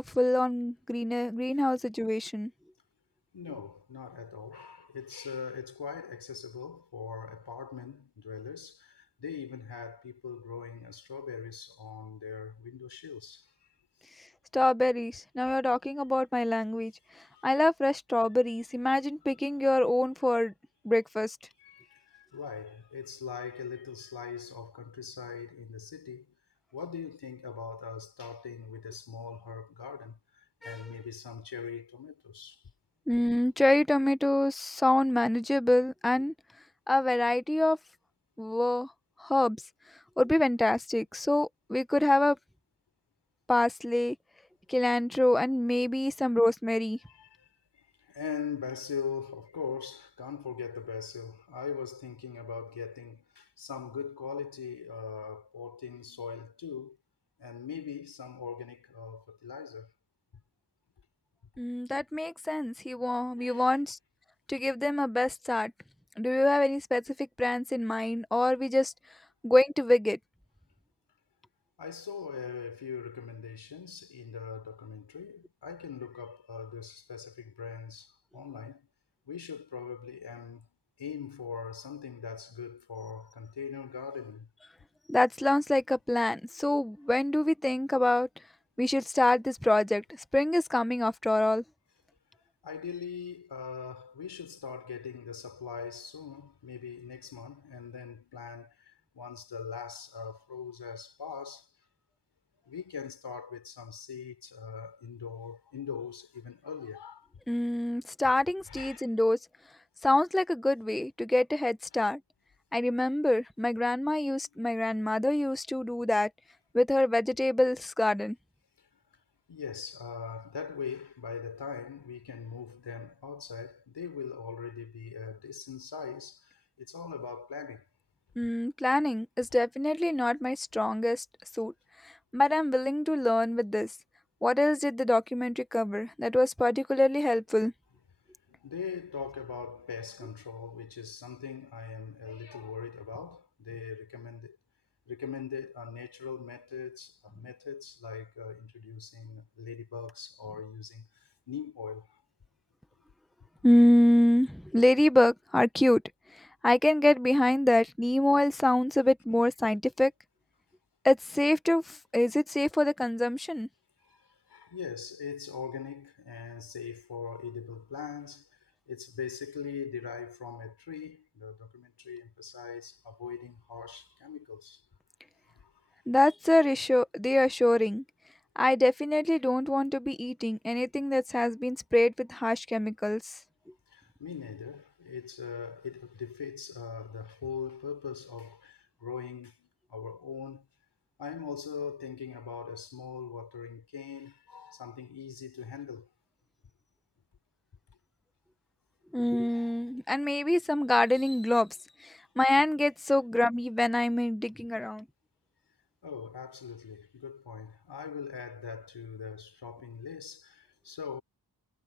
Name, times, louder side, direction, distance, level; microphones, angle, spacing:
voice 1, 0.0-2.5 14.5-16.9 17.4-20.5 20.8-21.4 30.6-30.8 33.1-36.3 36.9-37.8 38.4-38.9 39.2-39.6 40.2-42.4 43.5-44.2 44.7-47.0 61.6-64.0 64.5-65.7 66.2-68.9 69.4-70.2 85.1-88.3 88.8-90.0 90.3-91.6 107.5-109.4 110.0-112.2 112.7-116.3 116.7-118.4 128.4-131.2 131.5-131.7 132.0-133.9 134.4-137.7 153.6-156.0 156.3-160.1 161.0-163.7 176.1-178.0 178.6-183.3 199.1-201.7 202.0-205.1, left 1 dB, ahead, 0.7 m, -26 dB
voice 2, 3.3-13.5 17.3-17.5 21.6-26.4 26.7-32.6 47.1-47.5 47.7-57.0 57.4-59.9 63.4-63.8 71.8-78.9 79.3-80.7 81.0-84.5 92.6-101.7 102.6-107.3 108.7-109.1 111.9-112.0 114.6-114.7 119.5-127.9 138.5-144.6 145.1-152.2 163.4-163.5 164.0-168.5 168.9-174.8 175.5-175.7 183.9-190.7 191.2-196.1 206.0-211.2, left 6 dB, 85° left, 3.7 m, -41 dB
wide cardioid pair, 110°, 40 cm